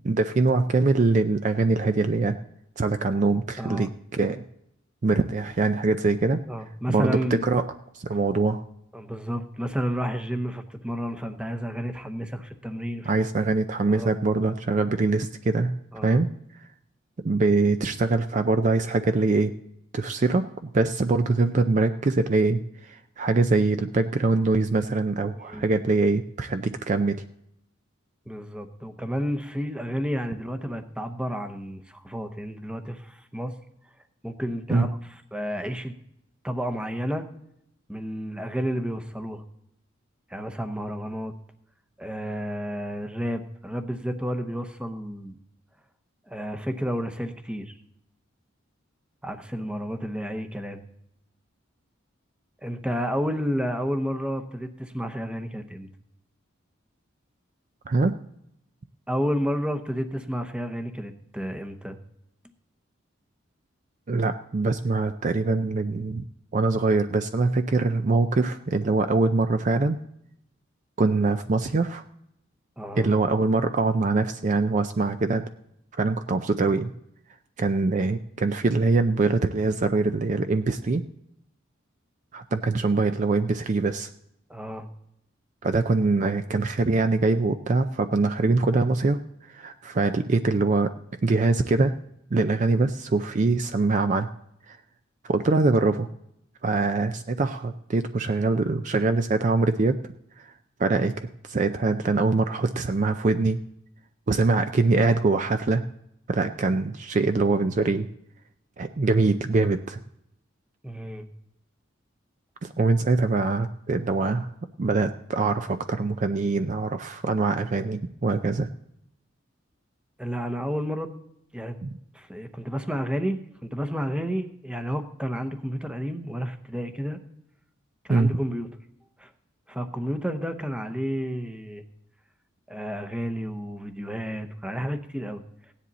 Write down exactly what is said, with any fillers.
ده في نوع كامل للأغاني الهادية اللي هي تساعدك على النوم، اه تخليك آه، مرتاح، يعني حاجات زي كده. اه برضه مثلا. بتقرأ نفس الموضوع. بالظبط، مثلا رايح الجيم فبتتمرن، فانت عايز اغاني تحمسك في التمرين. عايز أغاني تحمسك اه برضه، هتشغل بلاي ليست كده، اه فاهم. بتشتغل، فبرضه عايز حاجة اللي هي ايه تفصلك، بس برضه تفضل مركز، اللي هي ايه حاجة زي الباك جراوند نويز مثلا، أو حاجة اللي هي ايه تخليك تكمل. بالظبط. وكمان في الاغاني يعني دلوقتي بقت تعبر عن ثقافات. يعني انت دلوقتي في مصر ممكن تعرف مم. آه، عيشة طبقة معينة من الاغاني اللي بيوصلوها. يعني مثلا مهرجانات، آه الراب الراب بالذات هو اللي بيوصل آه فكرة ورسائل كتير، عكس المهرجانات اللي هي اي كلام. انت اول اول مرة ابتديت تسمع في اغاني كانت امتى؟ ها. اول مرة ابتديت تسمع فيها اغاني كانت آه، امتى؟ لا، بسمع تقريبا من وأنا صغير، بس أنا فاكر موقف اللي هو أول مرة فعلا. كنا في مصيف، اه اللي هو أول مرة أقعد مع نفسي يعني وأسمع كده. فعلا كنت مبسوط أوي. كان كان في اللي هي الموبايلات اللي هي الزراير اللي هي الام بي ثري. حتى ما كانش موبايل، اللي هو ام بي ثري بس. اه فده كان كان خالي يعني جايبه وبتاع، فكنا خارجين كلنا مصيف. فلقيت اللي هو جهاز كده للأغاني بس، وفيه سماعة معاه. فقلت له عايز أجربه. فساعتها حطيت وشغل وشغل لي ساعتها عمرو دياب. فلا كانت ساعتها كان أول مرة أحط سماعة في ودني، وسامع كأني قاعد جوه حفلة. فلا كان شيء اللي هو بالنسبة لي جميل جامد. مم. ومن ساعتها بقى اللي هو بدأت أعرف أكتر مغنيين، أعرف أنواع أغاني وهكذا. لا انا اول مرة يعني كنت بسمع اغاني كنت بسمع اغاني يعني هو كان عندي كمبيوتر قديم وانا في ابتدائي كده. كان عندي مم. كمبيوتر، فالكمبيوتر ده كان عليه آه، اغاني وفيديوهات، وكان عليه حاجات كتير قوي.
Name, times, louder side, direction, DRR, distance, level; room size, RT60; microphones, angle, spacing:
voice 1, 0.0-2.4 2.8-4.4 5.0-6.4 6.9-7.6 7.9-8.6 13.1-16.3 17.2-19.5 19.9-27.2 34.7-34.9 57.9-58.1 64.1-66.2 66.5-70.0 71.0-72.0 73.0-75.5 76.0-76.9 77.6-81.0 82.3-84.1 85.6-89.2 89.5-90.9 91.2-91.9 92.3-94.3 94.7-94.8 95.2-96.1 96.6-100.0 100.4-100.5 100.8-103.6 104.3-105.8 106.3-108.1 108.8-110.0 112.6-114.5 114.8-118.7 121.8-121.9 128.1-128.3, right 3 dB, 40° right, 9 dB, 0.4 m, -23 dB
voice 2, 3.6-3.9 6.5-7.4 8.9-13.1 13.8-14.1 15.9-16.2 25.3-25.6 28.3-33.5 34.2-35.0 35.3-36.0 36.4-37.2 37.9-39.4 40.3-41.3 42.0-45.4 46.3-47.7 49.2-50.8 52.6-55.9 59.1-62.0 72.8-73.1 84.5-84.9 110.8-111.3 120.2-121.1 121.5-121.7 122.1-127.2 128.0-128.7 129.2-129.3 129.7-131.8 132.7-135.4, equal, 5° right, 8 dB, 0.8 m, -31 dB
16.0 x 10.0 x 4.1 m, 0.79 s
head